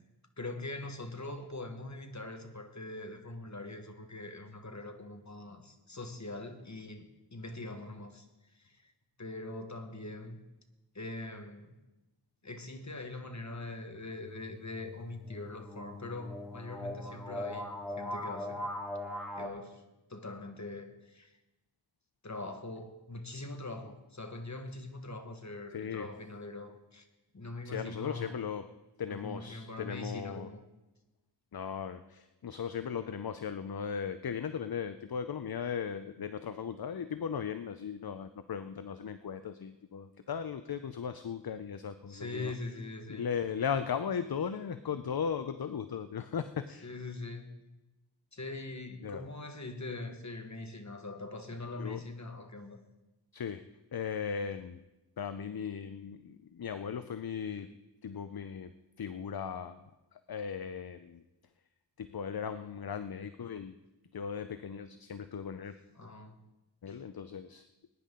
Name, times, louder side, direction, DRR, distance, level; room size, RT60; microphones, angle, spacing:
voice 1, 0.4-8.3 8.6-8.8 9.2-10.4 10.9-11.8 12.4-17.7 18.0-18.6 19.3-19.8 20.1-21.3 22.2-27.1 27.3-28.3 29.1-30.6 42.1-43.3 46.8-47.5 48.3-52.8 66.0-66.4 66.9-67.0, left 2 dB, 40° left, 6 dB, 1.5 m, -42 dB
sound 1, 14.1-19.5, left 1 dB, ahead, 4.0 m, -40 dB
voice 2, 25.7-26.1 27.6-28.7 29.0-30.5 31.5-42.5 43.1-46.9 49.0-49.2 51.8-52.0 53.3-53.6 53.9-54.8 55.2-57.7 58.0-61.2 62.0-63.7 64.1-65.8 66.8-67.7, left 7 dB, 55° left, 11 dB, 0.6 m, -37 dB
21.0 x 10.5 x 3.8 m, 1.0 s
wide cardioid pair, 50°, 44 cm